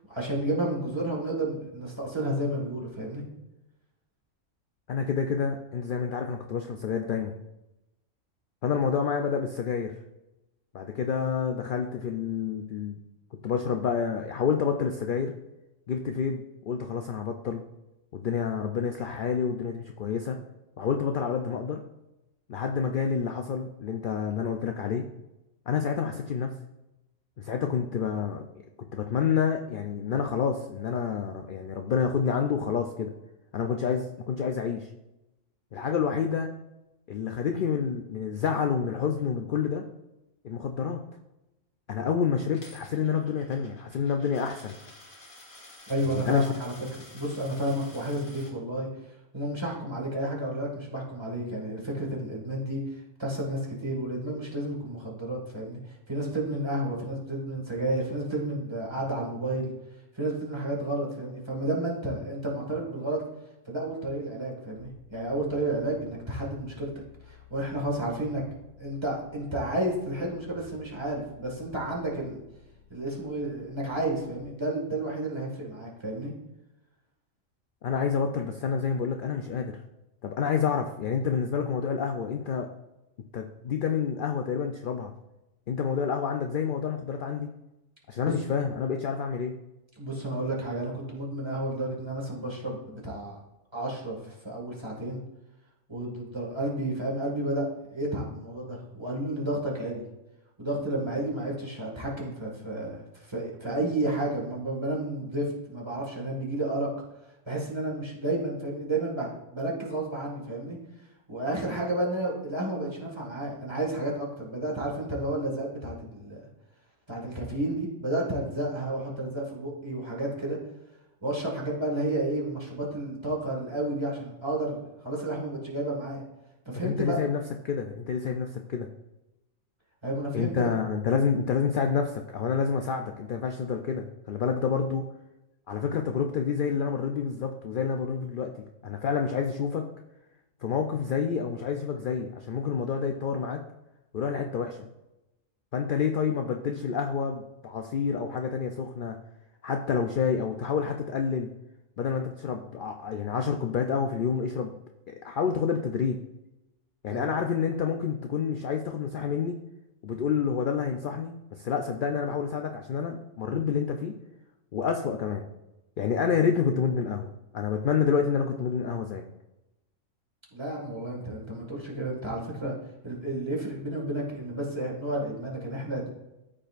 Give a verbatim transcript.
عشان نجيبها من جذورها ونقدر نستأصلها زي ما بيقولوا، فاهمني؟ انا كده كده انت زي ما انت عارف انا كنت بشرب سجاير دايما، فانا الموضوع معايا بدأ بالسجاير. بعد كده دخلت في ال... في ال... كنت بشرب بقى، حاولت ابطل السجاير، جبت فيب وقلت خلاص انا هبطل، والدنيا ربنا يصلح حالي والدنيا تمشي كويسه، وحاولت ابطل على قد ما اقدر، لحد ما جالي اللي حصل اللي انت اللي انا قلت لك عليه. انا ساعتها ما حسيتش بنفسي، ساعتها كنت ب... كنت بتمنى يعني ان انا خلاص، ان انا يعني ربنا ياخدني عنده وخلاص كده. انا ما كنتش عايز ما كنتش عايز اعيش. الحاجه الوحيده اللي خدتني من من الزعل ومن الحزن ومن كل ده المخدرات. انا اول ما شربت حسيت ان انا في دنيا تانية، حسيت ان انا في دنيا احسن. ايوه انا انا ش... فاهمك على فكره، بص انا فاهمك وحاسس بيك والله. ومش هحكم عليك، اي حاجه اقولها لك مش بحكم عليك. يعني فكره الادمان دي بتحصل ناس كتير، والادمان مش لازم يكون مخدرات، فاهمني؟ في ناس بتدمن قهوه، في ناس بتدمن سجاير، في ناس بتدمن قعده على الموبايل، في ناس بتدمن حاجات غلط، فاهمني؟ فما دام انت انت معترف بالغلط، فده اول طريق العلاج، فاهمني؟ يعني اول طريق العلاج انك تحدد مشكلتك. واحنا خلاص عارفين انك انت انت عايز تحل المشكله بس مش عارف، بس انت عندك ال... اللي اسمه ايه، انك عايز، فاهمني؟ ده ده الوحيد اللي هيفرق معاك، فاهمني؟ انا عايز ابطل، بس انا زي ما بقول لك انا مش قادر. طب انا عايز اعرف، يعني انت بالنسبه لك موضوع القهوه، انت انت دي تمن قهوه تقريبا تشربها، انت موضوع القهوه عندك زي موضوع المخدرات عندي؟ عشان انا مش بص فاهم، انا بقيتش عارف اعمل ايه. بص انا اقول لك حاجه، انا كنت مدمن قهوه لدرجه ان انا مثلا بشرب بتاع عشرة في اول ساعتين، وقلبي فاهم، قلبي بدأ يتعب من الموضوع ده، وقالوا لي ان ضغطك عالي. وضغط لما عالي ما عرفتش اتحكم في في في, في اي حاجه، ما ب- بنام زفت، ما بعرفش انام، بيجي لي ارق، بحس ان انا مش دايما، فاهمني؟ دايما ب- بركز غصب عني، فاهمني؟ واخر حاجه بقى ان أنا القهوه ما بقتش نافعه معايا، انا عايز حاجات اكتر. بدات عارف انت اللي هو اللذات بتاعت ال... بتاعت الكافيين دي، بدات الزقها واحط الزق في بقي وحاجات كده، واشرب حاجات بقى اللي هي ايه، مشروبات الطاقه القوي دي، عشان اقدر خلاص اللحمه ما بقتش جايبه معايا. طب انت ففهمت ليه سايب بقى. نفسك كده؟ انت ليه سايب نفسك كده؟ ايوه انا انت فهمت بقى. انت لازم انت لازم تساعد نفسك، او انا لازم اساعدك. انت ما ينفعش تفضل كده، خلي بالك ده برضو. على فكره تجربتك دي زي اللي انا مريت بيه بالظبط، وزي اللي انا مريت بيه دلوقتي. انا فعلا مش عايز اشوفك في موقف زيي، او مش عايز اشوفك زيي، عشان ممكن الموضوع ده يتطور معاك ويروح لحته وحشه. فانت ليه طيب ما تبدلش القهوه بعصير او حاجه تانية سخنه، حتى لو شاي، او تحاول حتى تقلل. بدل ما انت تشرب ع- يعني عشر كوبايات قهوه في اليوم، اشرب، حاول تاخدها بالتدريج. يعني انا عارف ان انت ممكن تكون مش عايز تاخد نصيحه مني، وبتقول هو ده اللي هينصحني، بس لا صدقني انا بحاول اساعدك، عشان انا مريت باللي انت فيه واسوأ كمان. يعني انا يا ريتني كنت مدمن قهوه، انا بتمنى دلوقتي ان انا كنت مدمن قهوه زيك. لا يا عم والله، انت انت ما تقولش كده. انت على فكره ال- اللي يفرق بيني وبينك ان بس نوع الادمان، لكن احنا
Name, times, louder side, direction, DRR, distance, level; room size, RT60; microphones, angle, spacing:
voice 1, 0.1-3.2 45.9-46.7 47.1-48.9 49.3-52.8 53.2-59.7 60.1-63.2 63.6-66.9 67.3-68.4 68.8-72.4 72.9-76.3 88.2-88.3 90.0-93.4 93.7-95.2 95.9-97.7 97.9-100.0 100.6-106.9 107.5-110.8 111.3-116.4 117.1-120.6 121.2-126.2 126.6-127.2 130.0-130.7 157.1-157.3 170.5-172.8 173.0-176.1, right 1 dB, 20° right, -3 dB, 1.7 m, -31 dB
voice 2, 4.9-7.4 8.6-10.0 10.7-13.0 13.4-15.4 15.9-17.6 18.1-20.4 20.8-21.8 22.5-25.1 25.7-26.6 27.4-28.4 28.9-33.1 33.5-34.9 35.7-36.5 37.1-39.9 40.4-41.0 41.9-44.8 46.0-46.6 77.8-79.8 80.2-82.7 83.3-85.1 85.7-87.5 88.1-89.6 126.8-128.9 130.3-135.1 135.7-138.5 138.8-139.9 140.6-143.6 144.1-144.9 145.7-149.2 149.6-151.5 152.0-154.8 155.1-156.2 157.0-159.6 160.0-164.1 164.7-165.4 166.0-167.3 167.5-169.2, left 6 dB, 70° left, 4 dB, 0.5 m, -28 dB
Coin (dropping), 42.5-48.5, left 2 dB, 90° left, 2.3 m, -51 dB
sound 1, 64.7-74.4, left 6 dB, 30° left, 1.6 m, -55 dB
13.5 x 5.0 x 2.4 m, 0.95 s
omnidirectional pair, 1.4 m